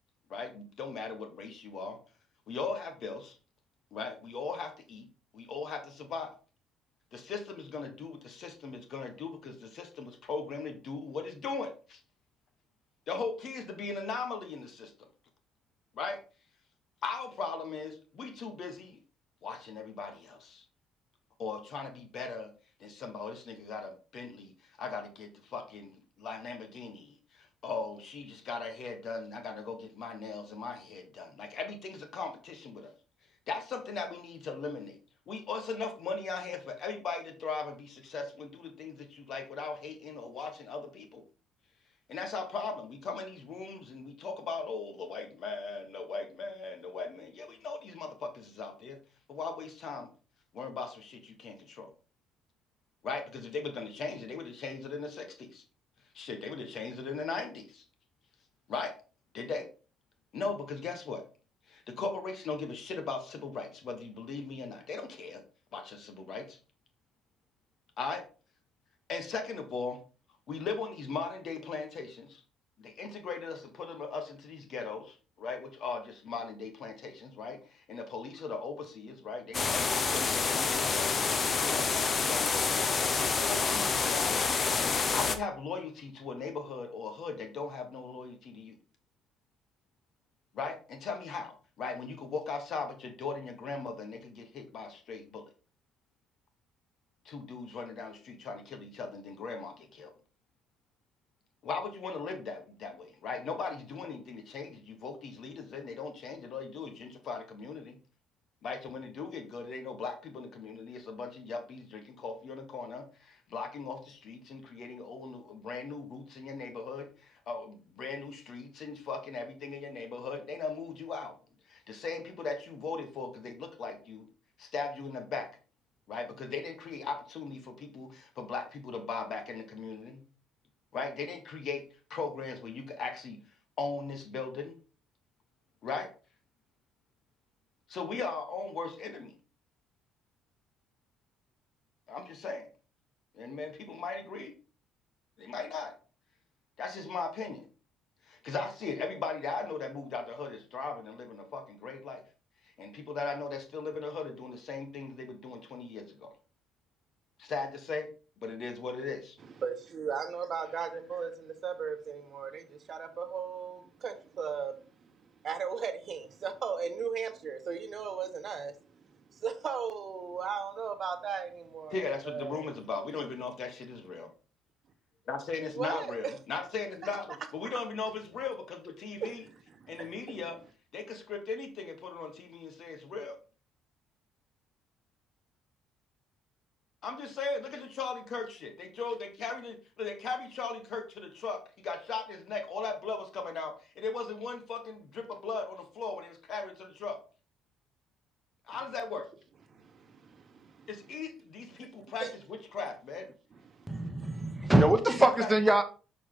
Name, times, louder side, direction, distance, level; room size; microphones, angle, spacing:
voice 1, 0.3-2.0 2.5-3.4 3.9-5.1 5.3-6.3 7.1-12.0 13.1-14.9 15.9-16.2 17.0-19.0 19.4-20.6 21.4-22.5 22.8-24.5 24.8-32.9 33.5-35.0 35.3-41.2 42.1-50.1 50.5-51.9 53.0-55.6 56.1-57.8 58.7-58.9 59.3-59.7 60.3-61.2 61.7-65.4 65.7-66.6 68.0-68.2 69.1-70.0 70.5-72.4 72.8-82.9 83.4-84.4 84.8-88.8 90.5-95.5 97.2-100.1 101.6-108.0 108.6-121.4 121.7-124.3 124.6-125.5 126.1-130.3 130.9-133.4 133.8-134.8 135.8-136.1 137.9-139.3 142.1-142.7 143.3-144.5 145.4-145.9 146.8-147.7 148.3-152.2 152.8-156.3 157.4-158.1 158.4-159.4 171.9-174.3 175.3-179.4 179.9-180.6 180.9-183.4 187.0-197.2 198.7-199.3 200.9-203.3 204.8-204.9 205.2-205.5, left 4 dB, 60° left, 1.3 m, -39 dB
sound 1, 79.5-85.4, left 5 dB, 45° left, 0.8 m, -28 dB
voice 2, 159.6-164.7 165.4-168.8 169.3-172.6 175.7-176.3 177.6-177.7 179.2-179.3 179.7-180.3 199.7-200.9 201.8-201.9 202.2-202.3 203.7-204.5, right 6 dB, 50° right, 0.9 m, -37 dB
voice 3, 203.9-205.8, right 1 dB, 10° right, 1.1 m, -24 dB
6.2 x 4.3 x 3.7 m
supercardioid pair, 75°, 0 cm